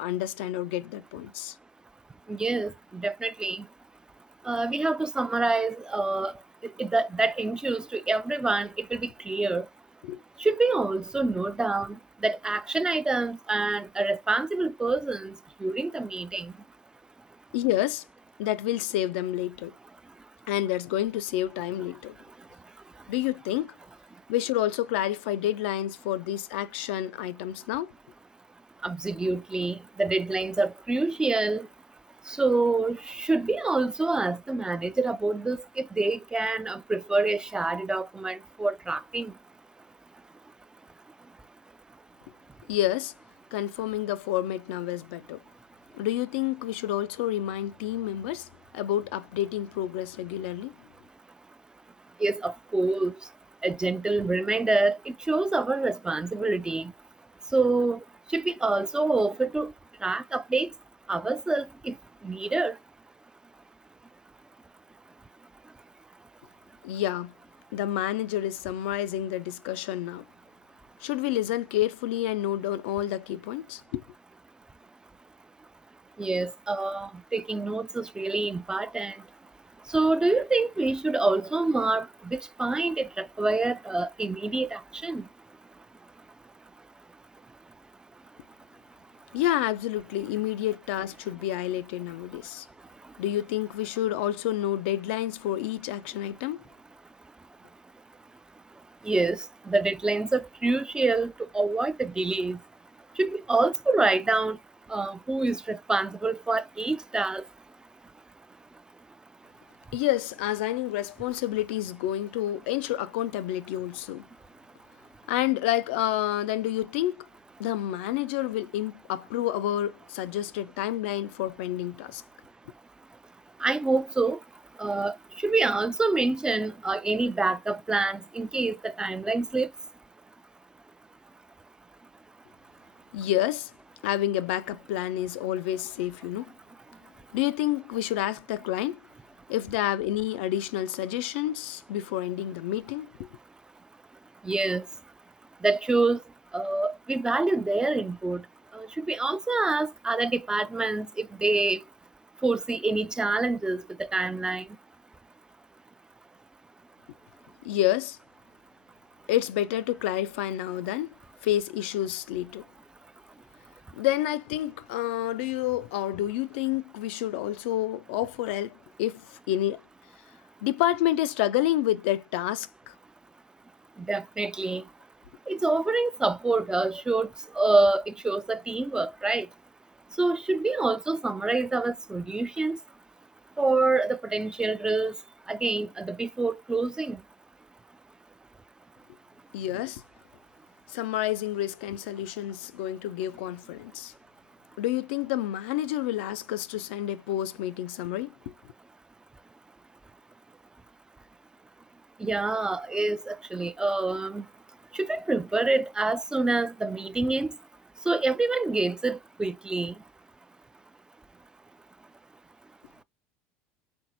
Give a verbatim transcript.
understand or get that points. Yes, definitely. Uh, we have to summarize uh, it, it- that, that ensures to everyone it will be clear. Should we also note down that action items and uh, responsible persons during the meeting? Yes, that will save them later, and that's going to save time later. Do you think we should also clarify deadlines for these action items now? Absolutely, the deadlines are crucial. So, should we also ask the manager about this if they can uh, prefer a shared document for tracking? Yes, confirming the format now is better. Do you think we should also remind team members about updating progress regularly? Yes, of course. A gentle reminder, it shows our responsibility. So, should we also offer to track updates ourselves if needed? Yeah, the manager is summarizing the discussion now. Should we listen carefully and note down all the key points? Yes, uh, taking notes is really important. So, do you think we should also mark which point it requires uh, immediate action? Yeah, absolutely. Immediate tasks should be highlighted nowadays. Do you think we should also know deadlines for each action item? Yes, the deadlines are crucial to avoid the delays. Should we also write down uh, who is responsible for each task? Yes, assigning responsibility is going to ensure accountability also. And like, uh, then do you think the manager will imp- approve our suggested timeline for pending task? I hope so. Uh, should we also mention uh, any backup plans in case the timeline slips? Yes, having a backup plan is always safe, you know. Do you think we should ask the client if they have any additional suggestions before ending the meeting? Yes, that shows uh, we value their input. Uh, should we also ask other departments if they foresee any challenges with the timeline? Yes, it's better to clarify now than face issues later. Then I think, uh, do you or do you think we should also offer help if any department is struggling with their task? Definitely. It's offering support uh, shows uh, it shows the teamwork, right? So should we also summarize our solutions for the potential risks again at the before closing? Yes, summarizing risk and solutions going to give confidence. Do you think the manager will ask us to send a post meeting summary? Yeah, is actually. Um, should we prepare it as soon as the meeting ends so everyone gets it quickly?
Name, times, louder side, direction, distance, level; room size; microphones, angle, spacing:
voice 1, 0.0-1.6 10.0-10.2 17.5-18.0 18.4-19.7 20.5-22.2 23.1-23.7 24.3-27.9 42.7-43.1 43.5-45.4 45.9-48.5 48.7-50.8 66.8-67.3 67.7-70.2 71.0-74.0 89.3-92.7 93.2-96.6 109.9-114.2 115.3-117.3 117.6-122.2 133.1-133.7 134.0-136.5 137.3-139.0 139.5-143.3 157.6-158.2 159.3-161.1 161.4-162.6 164.0-169.8 170.6-172.9 189.5-190.0 190.9-194.1 194.8-198.3, left 13 dB, 75° left, 0.5 m, -29 dB
voice 2, 2.3-3.6 4.5-6.3 6.8-9.6 10.4-15.3 15.6-16.5 28.8-31.7 32.3-39.3 52.2-53.1 53.6-56.9 57.5-58.0 58.3-59.7 60.0-60.7 61.1-61.9 62.2-62.8 76.2-79.2 79.9-85.2 99.0-102.6 103.2-104.6 104.9-107.4 123.6-124.4 124.8-125.1 125.4-129.7 144.4-144.8 145.6-146.2 146.5-148.4 148.7-151.8 152.4-153.8 154.1-154.6 174.1-174.8 175.5-177.3 177.6-179.5 180.2-182.8 183.6-185.1 185.5-187.2 202.2-204.4 204.9-207.5 208.1-209.9, right 3 dB, 10° right, 0.5 m, -26 dB
4.4 x 3.8 x 2.6 m
hypercardioid pair, 80°, 6 cm